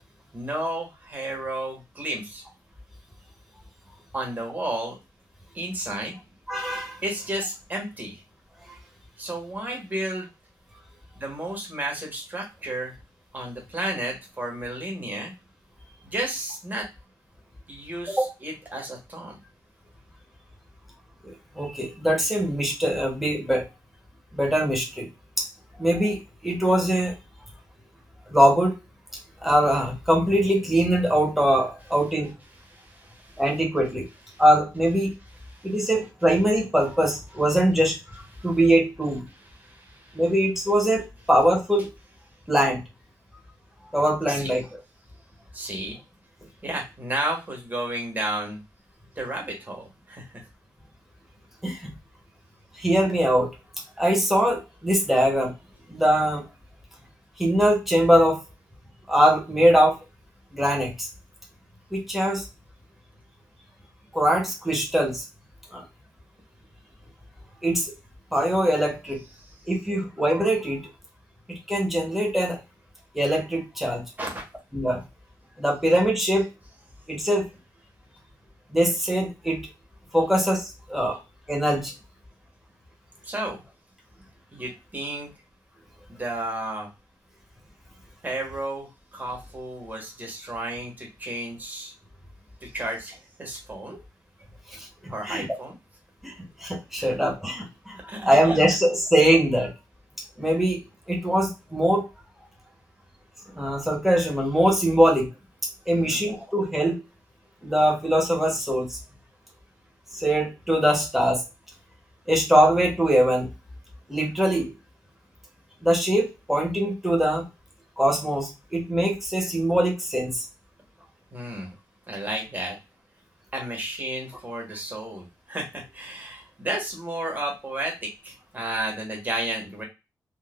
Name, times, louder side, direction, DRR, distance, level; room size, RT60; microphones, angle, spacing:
voice 1, 0.3-2.4 4.1-5.0 5.5-6.2 7.0-8.2 9.2-10.3 11.2-12.9 13.3-15.3 16.0-16.9 17.7-19.3 31.8-32.1 32.4-33.6 34.1-34.6 34.8-36.4 36.8-37.6 38.1-38.7 39.0-40.4 40.7-40.9 41.2-41.4 41.8-41.9 44.3-44.6 45.5-46.0 46.6-48.6 49.2-50.4 69.1-69.5 74.2-74.4 76.4-76.5 83.2-83.6 84.5-85.3 86.1-86.9 88.2-91.9 92.6-94.0 95.1-95.8 97.0-97.2 98.1-98.8 105.9-106.2 121.3-121.7 122.1-122.8 123.5-129.8, right 1 dB, 25° right, 0 dB, 1.3 m, -33 dB
voice 2, 6.5-7.0 18.2-18.3 21.2-23.6 24.3-25.1 25.4-25.5 25.7-27.1 28.3-28.7 29.4-32.3 33.4-34.0 34.4-35.1 35.6-39.2 40.1-41.0 41.3-41.9 42.5-42.8 43.9-44.6 51.6-51.9 52.8-53.5 54.0-55.5 55.9-56.4 57.4-58.4 59.1-60.0 60.5-61.1 61.9-62.5 64.1-65.2 65.7-65.8 67.6-67.9 68.3-69.2 69.7-70.8 71.5-72.6 73.1-74.0 74.7-75.0 75.6-76.5 77.1-77.5 78.7-79.7 80.1-81.2 81.5-81.9 94.7-94.9 95.2-95.5 96.2-96.3 96.6-99.7 100.4-100.8 101.1-102.0 103.5-105.3 105.9-107.0 107.6-109.0 110.1-111.4 112.3-113.5 114.1-114.7 115.8-117.5 118.0-120.4, equal, 5° right, 0 dB, 1.1 m, -22 dB
3.8 x 2.5 x 2.4 m, 0.25 s
wide cardioid pair, 140°, 7 cm